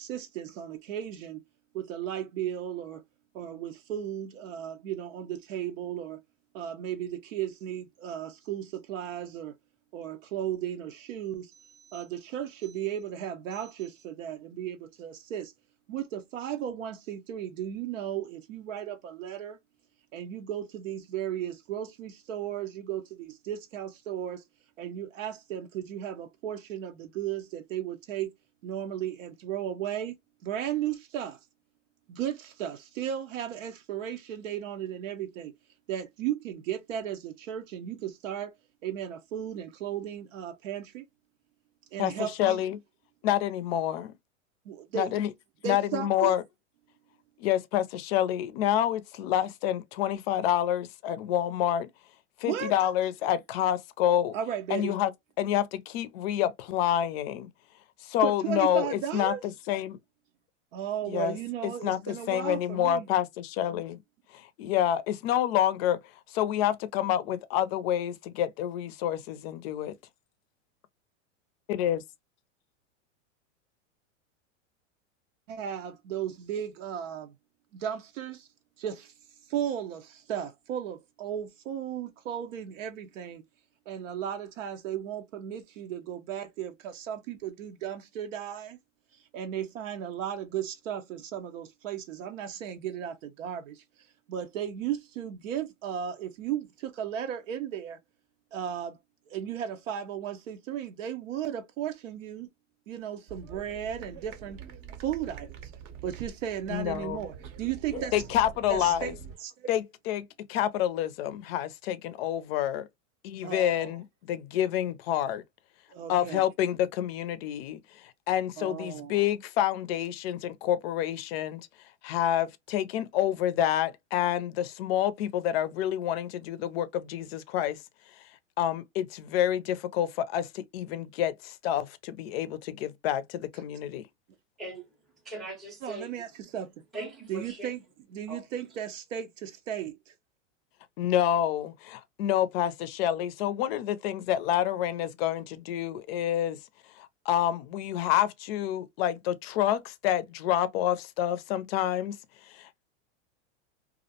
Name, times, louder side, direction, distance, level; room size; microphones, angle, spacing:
voice 1, 0.0-1.4 1.7-3.0 3.3-6.2 6.5-9.5 9.9-15.5 15.9-19.6 20.1-24.4 24.8-28.3 28.6-30.1 30.4-31.4 32.1-35.5 35.9-38.5 38.8-41.0 41.9-42.6 44.7-45.2 45.6-46.3 52.5-52.7 54.3-55.0 58.2-59.4 60.7-63.1 75.5-77.3 77.7-78.5 78.8-79.1 79.4-83.4 83.9-88.8 89.1-98.0 98.5-99.0 99.3-102.5 102.9-104.6 105.0-105.7 106.0-108.2 108.7-109.1 109.4-109.7 113.4-114.0 115.9-116.4 118.6-119.2 135.8-136.7 137.3-137.8 138.1-140.1, right 10 dB, 80° right, 0.6 m, -35 dB
voice 2, 42.0-42.8 43.2-44.1 44.9-45.3 45.6-46.4 47.4-51.9 52.4-54.3 54.7-55.1 55.4-57.5 58.0-59.3 59.7-60.0 61.1-61.4 61.6-64.0 64.3-66.0 66.3-69.9 71.7-72.0 106.7-107.2 108.1-109.1 109.7-112.9 113.2-115.4 116.1-121.6 122.0-127.8 128.6-134.0 141.0-146.6 147.0-152.2 152.5-152.8, left 11 dB, 55° left, 0.5 m, -28 dB
sound 1, 103.3-109.4, right 6 dB, 40° right, 0.6 m, -45 dB
voice 3, 135.2-136.3 136.9-137.7 138.3-138.4, right 2 dB, ahead, 0.5 m, -40 dB
2.4 x 2.0 x 2.6 m
hypercardioid pair, 125°, 37 cm